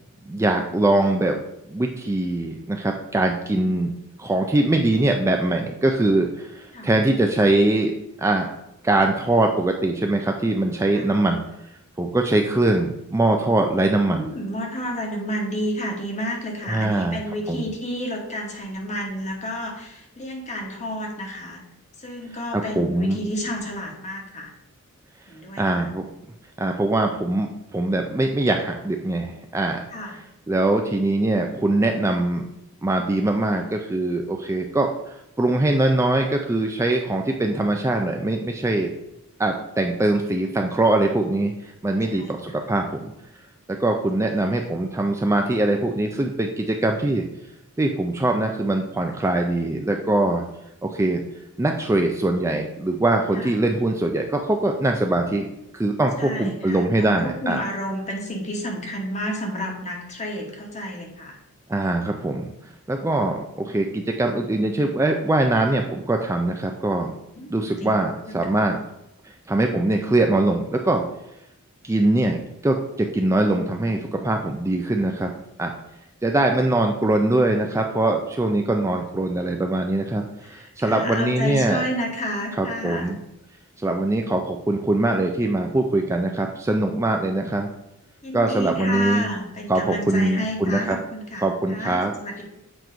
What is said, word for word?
อยากลองแบบวิธีนะครับการกินของที่ไม่ดีเนี่ยแบบใหม่ก็คือแทนที่จะใช้อ่าการทอดปกติใช่ไหมครับที่มันใช้น้ำมันผมก็ใช้เครื่องหม้อทอดไร้น้ำมันอืมหม้อทอดไร้น้ำมันดีค่ะดีมากเลยค่ะอาอันนี้เป็นวิครับผมธีที่ลดการใช้น้ำมันแล้วก็เลี่ยงการทอดนะคะซึ่งก็เป็นครับผมวิธีที่ชาญฉลาดมากค่ะเห็นด้วยอ่าค่ะผมอ่าเพราะว่าผมผมแบบไม่ไม่อยากหักดิบไงอ่าค่ะแล้วทีนี้เนี่ยคุณแนะนำมาดีมากๆก็คือโอเคก็ปรุงให้น้อยๆก็คือใช้ของที่เป็นธรรมชาติหน่อยไม่ไม่ใช่อ่าแต่งเติมสีสังเคราะห์อะไรพวกนี้มันไม่ใช่ดีต่อสุขค่ะภาพผมแล้วก็คุณแนะนำให้ผมทำสมาธิอะไรพวกนี้ซึ่งเป็นกิจกรรมที่ที่ผมชอบนะคือมันผ่อนคลายดีแล้วก็โอเค นักเทรดส่วนใหญ่หรือว่าคนที่เล่นหุ้นส่วนใหญ่ก็เขาก็นั่งสมาธิคือต้องควใช่บคุมอาค่ะรมณ์ให้ได้การควบคุมอ่าอารมณ์เป็นสิ่งที่สำคัญมากสำหรับนักเทรดเข้าใจเลยค่ะอาครับผมแล้วก็โอเคกิจกรรมอื่นๆอย่างเช่นเอ๊ยว่ายน้ำเนี่ยผมก็ทำนะครับก็อืมรู้สึกว่าดีมากเลยค่ะสามารถทำให้ผมเนี่ยเครียดน้อยลงแล้วก็กินเนี่ยก็จะกินน้อยลงทำให้สุขภาพผมดีขึ้นนะครับอะจะได้ไม่นอนกรนด้วยนะครับเพราะช่วงนี้ก็นอนกรนอะไรประมาณนี้นะครับสำหรับวันค่ะเอาใจนี้เนี่ยช่วยนะคะครับค่ะผมสำหรับวันนี้ขอขอบคุณคุณมากเลยที่มาพูดคุยกันนะครับสนุกมากเลยนะครับยินดีก็สำหรับวันค่ะนี้เป็นขอกำลังใจขอบคุณให้ค่ะคุณนะครับขอบคุณค่ะขอบคุณครับสวัสดี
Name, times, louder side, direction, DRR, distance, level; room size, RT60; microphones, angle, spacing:
voice 1, 0.3-1.4 1.7-3.9 4.2-7.9 8.2-8.5 8.8-11.4 12.0-14.3 16.7-17.2 17.5-17.6 22.5-23.2 25.6-26.0 26.6-29.9 30.5-32.5 32.8-38.9 39.4-43.1 43.7-47.3 47.8-50.4 50.8-51.2 51.6-55.5 55.7-57.6 61.7-62.5 62.9-67.1 67.5-68.8 69.2-71.0 71.8-75.3 75.6-75.7 76.2-81.8 82.6-83.2 83.8-87.7 88.3-89.3 89.7-91.0 91.4-92.1, right 2 dB, 15° right, 3 dB, 0.4 m, -22 dB
voice 2, 14.1-21.6 22.0-24.5 25.3-25.9 29.9-30.2 42.1-42.7 44.3-44.4 53.3-53.5 56.2-61.4 67.4-67.9 68.2-68.4 76.5-76.6 80.5-83.1 88.2-92.4, equal, 30° left, 1 dB, 1.3 m, -31 dB
8.0 x 3.0 x 5.0 m, 0.87 s
head